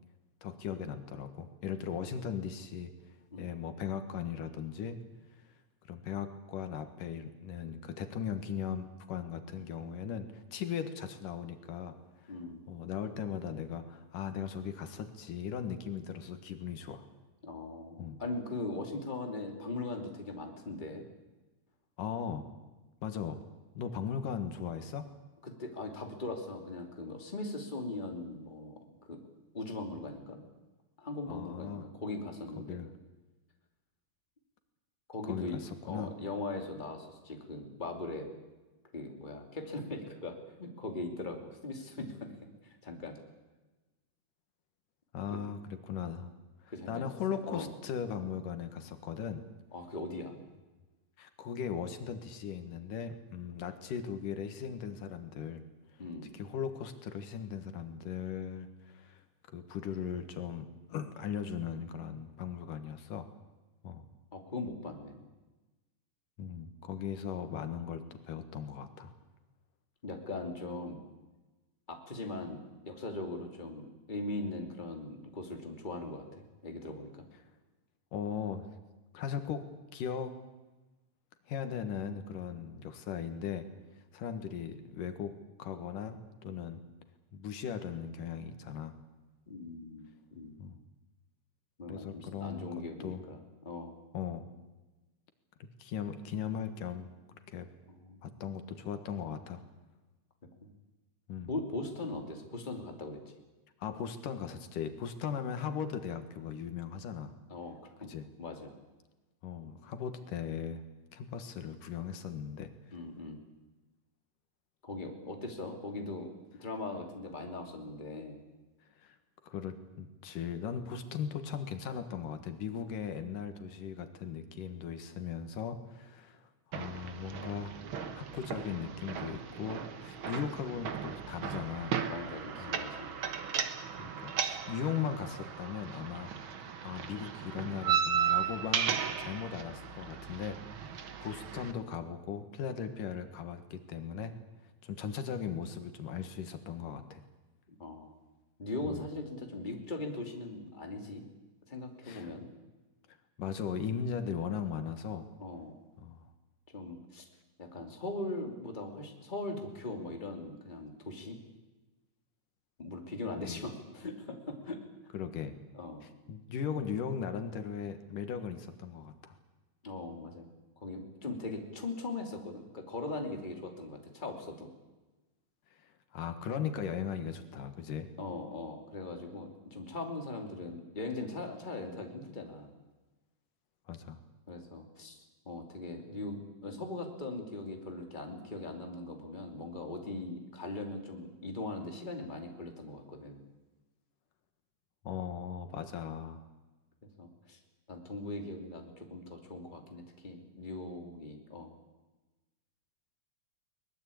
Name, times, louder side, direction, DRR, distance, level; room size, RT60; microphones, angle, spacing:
voice 1, 0.4-2.9 3.4-5.0 5.8-12.3 12.7-17.1 18.0-18.2 22.0-22.5 23.0-23.5 23.7-25.1 31.3-31.9 32.7-32.9 35.3-36.1 45.1-46.3 46.9-49.4 51.2-55.6 56.3-59.2 59.5-63.3 63.8-64.1 66.4-69.1 78.1-78.8 79.1-80.4 81.5-83.7 84.1-86.8 87.3-88.9 90.6-90.8 91.9-93.2 94.1-94.5 95.6-97.1 97.5-97.7 98.2-99.6 101.3-101.5 103.8-107.4 108.0-108.4 109.4-110.8 111.1-112.8 119.0-119.2 119.4-126.4 126.7-127.8 128.1-132.0 132.6-132.8 134.0-136.3 136.8-140.6 140.9-144.3 144.8-147.2 148.8-149.1 152.0-152.3 153.4-155.3 156.0-156.2 163.4-163.6 165.1-165.6 166.3-169.3 175.8-178.2 183.9-184.2 195.0-196.4, left 7 dB, 90° left, 8 dB, 3.2 m, -38 dB
voice 2, 12.3-12.6 17.4-21.0 25.4-28.8 29.1-29.2 29.5-30.4 31.0-32.8 35.1-35.6 35.8-38.3 38.9-42.3 42.6-43.2 45.3-45.4 46.7-47.1 47.4-47.7 49.7-50.4 56.0-56.3 64.3-65.2 70.0-71.0 71.9-77.2 89.5-90.6 91.8-93.4 93.6-93.9 97.9-98.2 100.6-100.7 101.5-103.2 107.5-108.1 108.4-108.7 112.9-113.4 114.8-116.3 116.6-118.4 132.1-133.1 147.8-148.2 148.6-151.2 151.7-152.5 155.4-155.8 156.7-157.2 157.6-161.4 162.8-164.8 165.7-166.0 169.8-170.5 170.8-174.7 178.2-182.7 184.5-193.4 197.2-197.6 197.9-201.7, left 2 dB, 15° left, 3 dB, 2.6 m, -40 dB
sound 1, 126.7-141.7, right 8 dB, 50° right, 1.7 m, -36 dB
22.5 x 20.5 x 8.6 m, 1.1 s
omnidirectional pair, 3.7 m